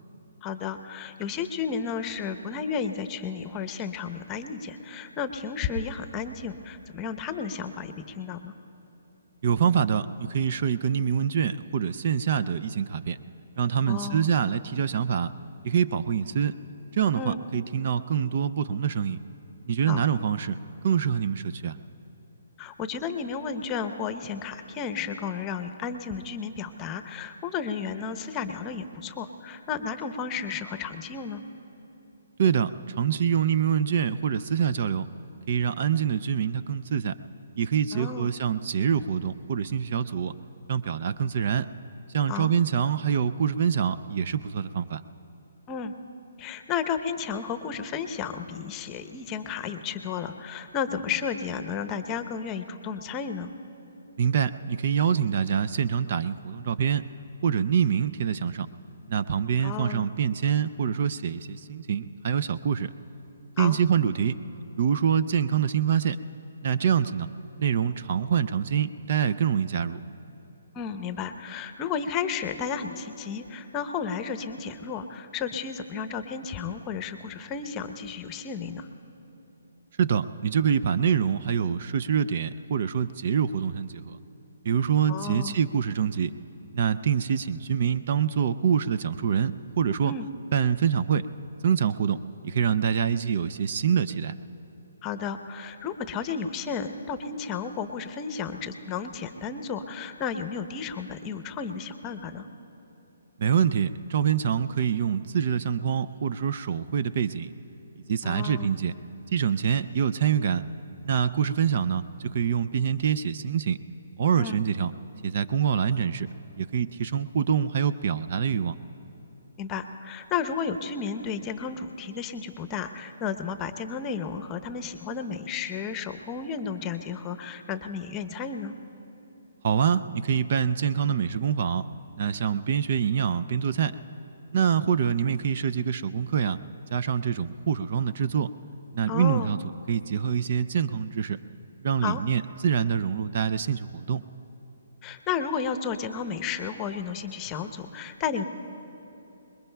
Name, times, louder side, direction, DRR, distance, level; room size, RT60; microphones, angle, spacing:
voice 1, 0.4-8.5 13.9-14.3 17.1-17.4 19.9-20.0 22.6-31.4 37.9-38.3 42.3-42.5 45.7-45.9 46.4-53.5 59.6-60.1 63.6-63.8 70.7-78.9 85.1-85.6 90.0-90.3 95.0-102.5 108.2-108.7 114.4-114.6 119.6-128.7 139.1-139.5 142.0-142.2 145.0-148.4, left 6 dB, 20° left, 9 dB, 0.8 m, -33 dB
voice 2, 9.4-13.2 13.6-15.3 15.6-16.6 16.9-19.2 19.7-20.6 20.8-21.8 32.4-35.1 35.5-37.1 37.6-40.3 40.7-41.7 42.1-45.0 54.2-57.1 57.4-58.7 59.1-62.9 63.6-64.4 64.8-66.2 66.6-67.3 67.6-70.0 80.0-84.2 84.6-86.3 86.7-90.1 90.5-91.3 91.6-94.3 103.4-107.5 108.0-108.9 109.3-110.6 111.0-113.8 114.2-114.9 115.2-116.3 116.6-118.8 129.6-131.9 132.2-133.9 134.5-136.6 136.9-138.5 138.9-139.6 139.9-141.4 141.8-144.2, right 8 dB, 50° right, 13 dB, 0.4 m, -25 dB
26.0 x 21.5 x 2.3 m, 3.0 s
figure-of-eight pair, 140°, 0 cm